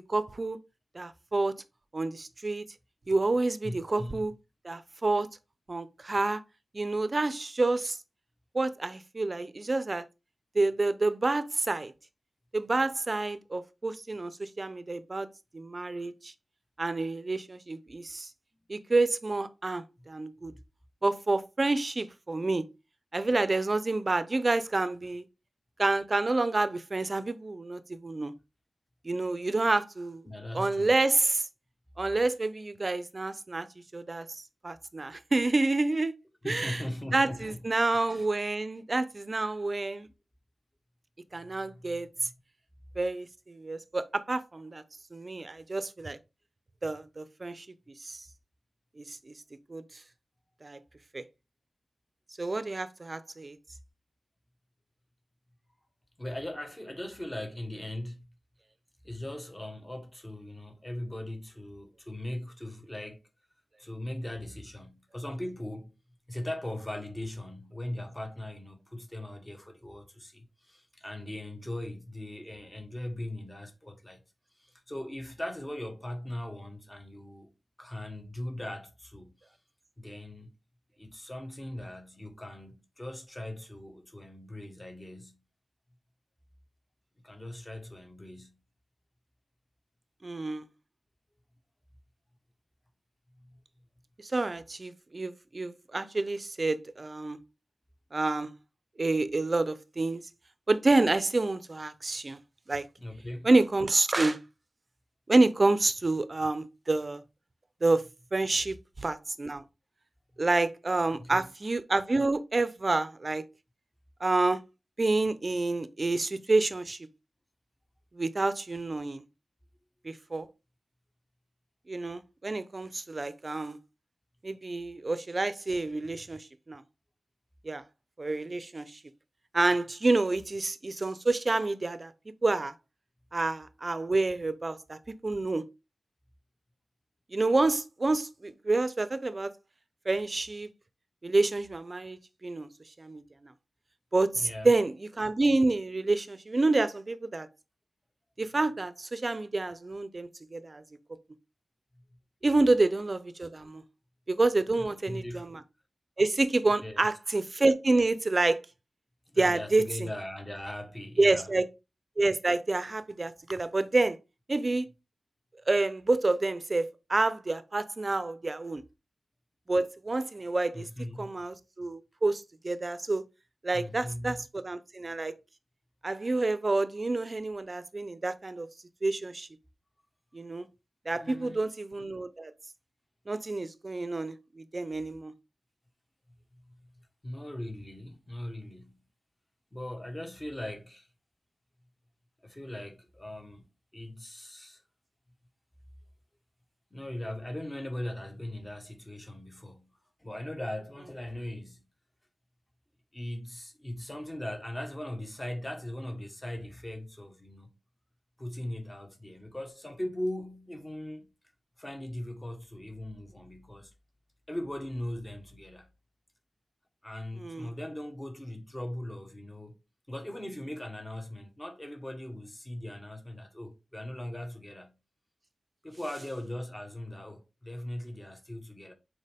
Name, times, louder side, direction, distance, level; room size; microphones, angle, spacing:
voice 1, 0.1-0.6 0.9-1.5 1.9-2.6 3.1-4.3 4.6-5.3 5.7-6.4 6.7-8.0 8.5-10.0 10.5-11.9 12.5-15.3 15.5-16.3 16.8-18.3 18.7-20.5 21.0-22.6 23.1-25.2 25.8-28.3 29.0-30.2 30.5-31.4 32.0-33.7 33.9-36.1 36.4-40.1 41.3-42.1 43.0-44.8 45.1-46.2 46.8-47.7 48.0-48.2 49.0-49.3 49.7-49.8 50.6-50.8 51.1-51.2 52.4-53.6 90.2-90.7 94.2-97.4 98.1-98.5 99.0-100.2 100.7-102.4 102.7-102.9 103.4-104.4 105.3-107.2 107.8-108.0 108.3-109.6 110.4-113.4 114.2-114.6 115.0-117.0 118.1-119.2 120.0-120.5 121.9-123.8 124.4-126.8 127.6-127.8 128.2-129.0 129.5-132.1 132.4-132.7 133.3-135.6 137.3-139.5 140.1-140.7 141.2-142.7 143.0-143.5 144.1-147.5 148.4-150.8 152.4-153.8 154.3-155.6 156.2-158.6 159.4-160.1 161.2-161.7 162.2-164.2 164.5-164.9 165.7-168.8 169.7-170.9 171.2-173.2 173.6-175.3 176.0-178.7 179.0-179.5 180.3-180.7 181.1-182.5 183.3-185.3 201.0-201.1 217.3-217.7 226.1-226.3, right 2 dB, 40° right, 0.6 m, -28 dB
voice 2, 3.6-4.2 20.0-20.1 20.5-20.6 30.2-30.9 36.4-37.6 38.1-38.2 41.4-42.3 56.2-58.3 59.0-63.2 63.8-65.9 66.3-74.2 74.6-77.5 77.8-79.5 80.0-80.5 81.0-85.4 87.2-88.6 93.3-93.6 103.0-103.5 111.2-111.5 144.3-144.7 151.9-152.0 154.7-155.5 156.8-157.1 159.3-161.5 170.7-171.3 173.7-174.4 181.1-181.6 186.5-189.0 189.7-191.1 192.4-194.8 196.9-201.9 203.1-207.7 208.4-211.3 211.8-213.9 214.5-215.9 217.0-219.8 220.1-225.0 225.8-228.9, left 1 dB, 20° left, 1.4 m, -39 dB
6.6 x 4.5 x 3.5 m
wide cardioid pair, 90°, 0 cm